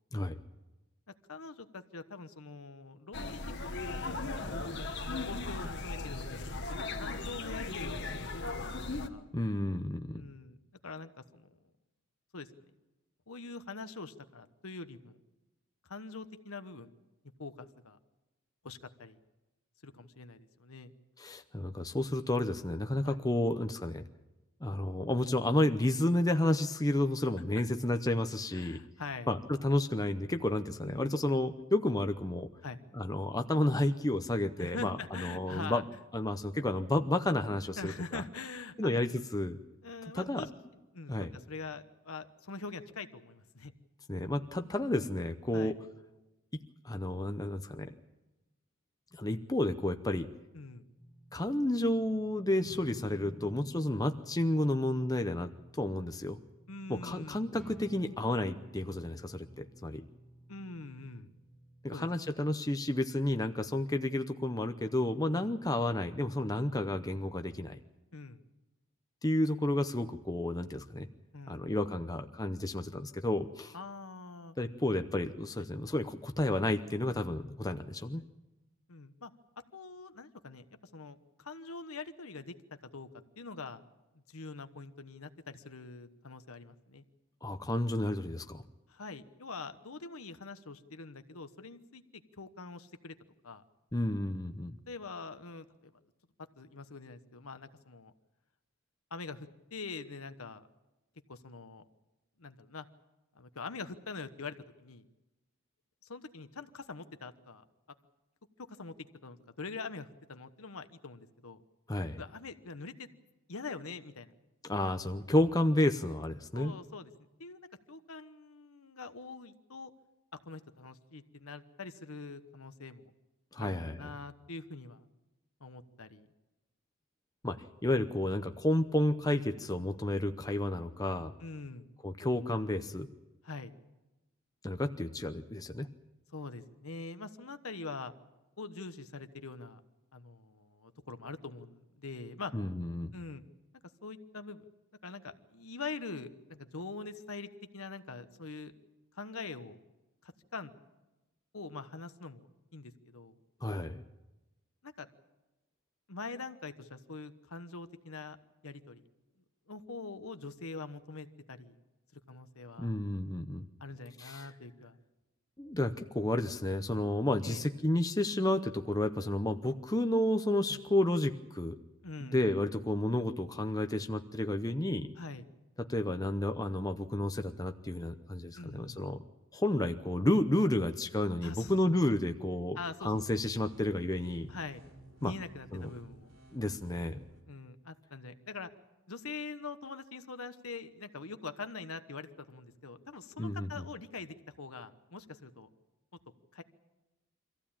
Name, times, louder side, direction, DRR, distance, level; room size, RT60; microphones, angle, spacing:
voice 1, 1.3-3.4 3.7-4.7 5.2-8.3 8.6-9.2 10.1-10.6 10.8-11.6 12.3-12.5 13.3-15.2 15.8-16.9 17.4-18.0 18.6-19.2 19.8-20.9 23.0-23.2 28.5-29.3 30.8-31.2 32.6-32.8 34.6-35.8 37.8-38.9 39.8-40.5 40.9-43.7 45.5-45.7 50.5-50.9 56.7-57.5 60.5-61.3 61.9-62.5 65.3-65.5 68.1-68.4 71.3-71.7 73.7-74.5 75.6-75.7 78.9-79.3 79.7-80.7 80.9-82.5 82.9-83.1 83.4-83.8 84.3-87.0 88.9-93.2 93.4-93.6 94.9-95.9 96.6-98.1 99.1-100.6 101.3-101.8 102.4-102.9 103.3-105.1 106.1-107.6 108.7-108.9 109.2-111.6 112.2-113.1 113.5-114.3 116.5-117.1 117.4-119.9 120.3-123.1 123.6-125.1 125.6-126.3 131.4-131.9 133.4-133.7 136.3-138.1 138.6-139.8 140.1-142.5 143.1-143.4 144.0-144.6 145.0-148.7 149.1-149.8 150.2-150.7 151.5-152.5 152.7-153.4 154.8-155.1 156.1-158.4 158.6-159.0 159.7-161.7 162.1-162.9 163.8-165.0 167.4-167.6 170.7-170.8 172.0-172.4 175.2-175.5 178.6-179.1 181.4-182.0 182.7-183.3 184.5-184.8 185.2-186.3 187.5-188.7 189.1-195.7 196.5-196.6, left 4 dB, 75° left, 9 dB, 1.1 m, -44 dB
sound 1, 3.1-9.1, left 3 dB, 55° left, 1.4 m, -37 dB
voice 2, 9.3-10.3 21.2-24.0 24.6-28.8 29.3-32.5 32.9-35.8 36.1-38.2 38.8-39.6 40.1-40.5 41.1-41.3 44.1-45.7 46.5-47.9 49.1-50.3 51.3-55.5 55.8-56.4 56.9-60.0 61.8-67.8 69.2-71.1 71.5-73.7 74.6-78.2 87.4-88.6 93.9-94.8 111.9-112.2 114.6-116.7 123.5-124.1 127.4-127.6 127.8-131.3 132.0-133.1 134.6-135.9 142.5-143.1 153.6-154.0 162.8-163.6 164.2-164.5 165.6-171.8 172.2-175.1 175.9-179.2 179.5-184.5 185.2-185.3 185.7-185.8 186.5-187.2 193.4-193.8, left 1 dB, 15° left, 7 dB, 0.7 m, -31 dB
sound 2, 51.0-63.5, right 1 dB, ahead, 1.5 m, -53 dB
sound 3, 183.0-187.4, right 1 dB, 60° right, 4.7 m, -55 dB
24.5 x 15.0 x 8.8 m, 1.0 s
head